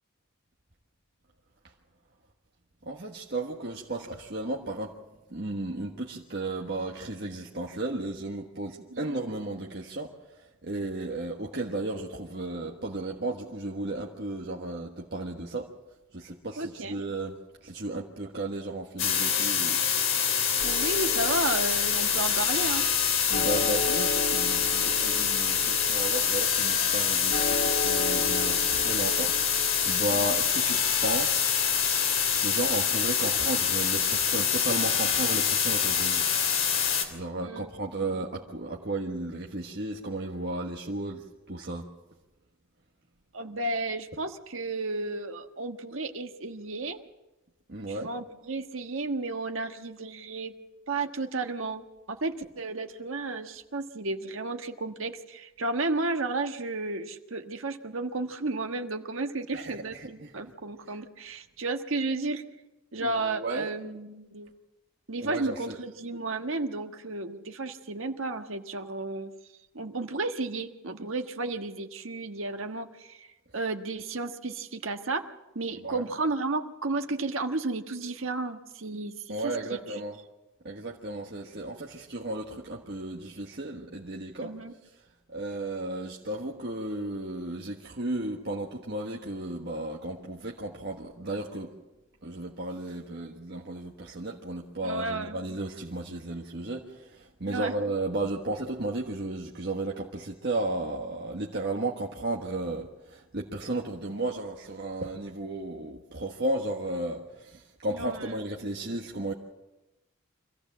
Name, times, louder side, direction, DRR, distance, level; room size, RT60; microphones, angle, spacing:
voice 1, 2.8-4.9 5.3-10.1 10.4-15.7 16.1-19.8 23.3-31.5 32.4-36.2 37.1-41.9 47.7-48.1 59.5-60.3 63.0-63.7 65.2-65.8 75.8-76.0 79.3-80.2 80.6-84.5 85.3-91.7 92.2-109.3, right 2 dB, 50° right, -1 dB, 1.4 m, -34 dB
voice 2, 16.6-17.0 20.6-22.9 23.4-23.9 30.1-30.4 37.4-37.7 43.3-47.0 47.9-50.5 50.9-62.4 62.9-64.5 65.1-69.3 69.7-73.3 73.5-75.2 75.5-79.8 84.4-84.7 94.8-95.4 97.5-97.7 107.9-108.3, right 3 dB, 75° right, 6 dB, 1.4 m, -33 dB
sound 1, 19.0-37.0, left 7 dB, 65° left, 3.0 m, -25 dB
sound 2, 20.6-30.4, left 1 dB, 45° left, 0.9 m, -36 dB
25.0 x 15.0 x 7.4 m, 1.0 s
head